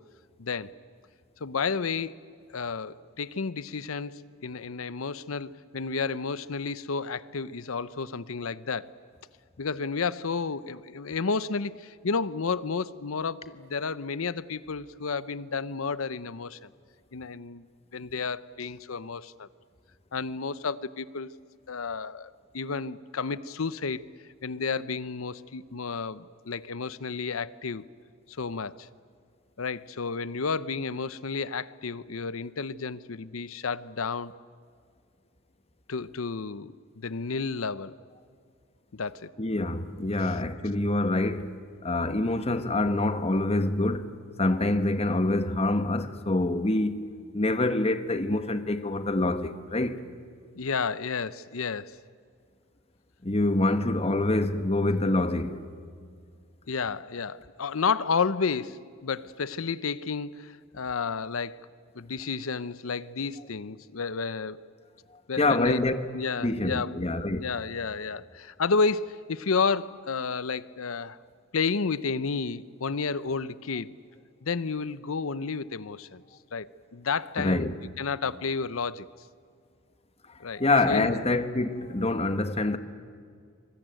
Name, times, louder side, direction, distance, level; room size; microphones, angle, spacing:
voice 1, 0.4-0.7 1.4-2.2 2.5-8.9 9.6-16.7 17.1-17.6 17.9-19.5 20.1-21.3 21.7-24.0 24.4-27.8 28.3-28.9 29.6-34.3 35.9-37.9 38.9-39.3 40.2-40.3 50.6-52.0 56.7-61.7 61.9-64.6 65.3-65.8 66.1-67.0 67.4-71.2 71.5-74.0 74.4-76.2 76.5-77.7 78.0-79.1 80.4-81.2, left 5 dB, 90° left, 0.7 m, -31 dB
voice 2, 39.4-44.1 44.4-47.1 47.3-50.0 53.2-55.6 65.4-66.0 66.4-67.4 77.4-77.7 80.6-82.8, left 2 dB, 30° left, 1.2 m, -26 dB
24.5 x 21.5 x 9.1 m
head